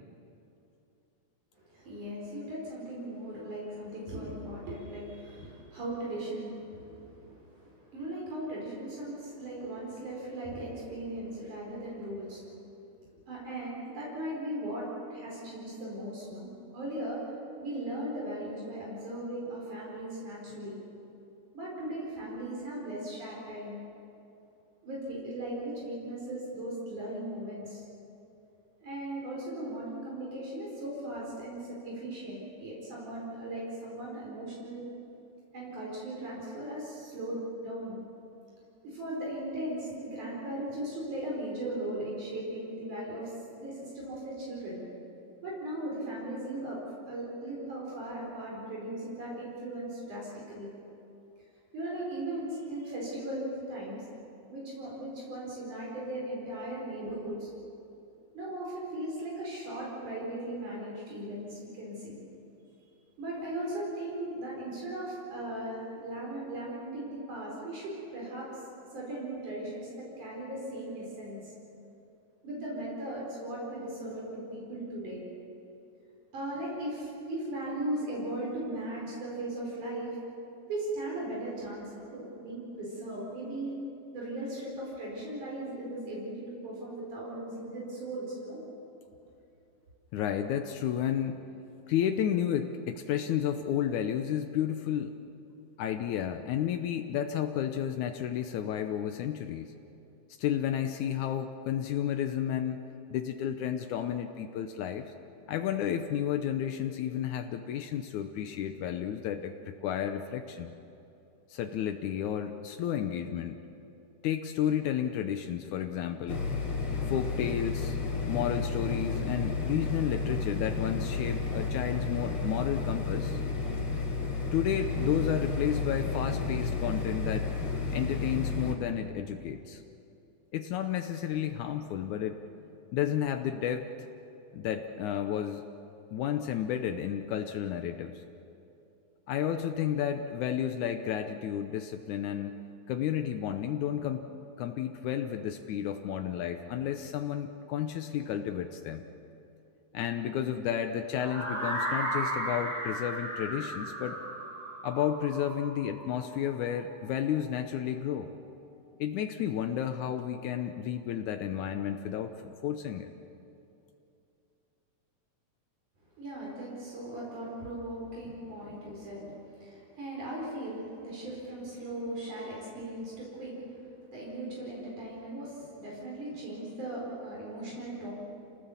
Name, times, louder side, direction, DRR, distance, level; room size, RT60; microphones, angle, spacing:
voice 1, 1.6-12.5 13.3-16.5 16.7-17.2 17.6-20.8 21.5-23.8 24.8-27.8 28.8-34.9 35.5-38.0 38.8-43.3 43.6-44.8 45.4-46.8 47.1-50.7 51.7-54.0 54.5-57.5 58.3-62.2 63.2-68.5 68.9-69.9 70.2-71.5 72.4-75.2 76.3-80.2 80.7-83.7 84.1-88.6 166.2-178.1, right 1 dB, 75° right, -5 dB, 6.2 m, -38 dB
voice 2, 90.1-91.5 91.9-95.2 95.8-99.8 100.4-102.8 103.1-105.1 105.5-110.7 111.5-113.6 114.2-116.4 117.1-118.0 118.3-123.4 124.5-127.5 127.9-129.8 130.5-132.4 132.9-133.9 134.5-135.6 136.1-138.2 139.3-142.6 142.9-144.3 144.6-149.0 149.9-154.2 154.8-158.3 159.0-163.1, left 9 dB, 75° left, 6 dB, 2.2 m, -32 dB
sound 1, 116.3-128.8, left 4 dB, 45° left, 3.3 m, -32 dB
Ghostly Cry, 151.2-157.1, right 1 dB, 50° right, 7.4 m, -35 dB
28.5 x 18.5 x 7.3 m, 2.8 s
omnidirectional pair, 3.6 m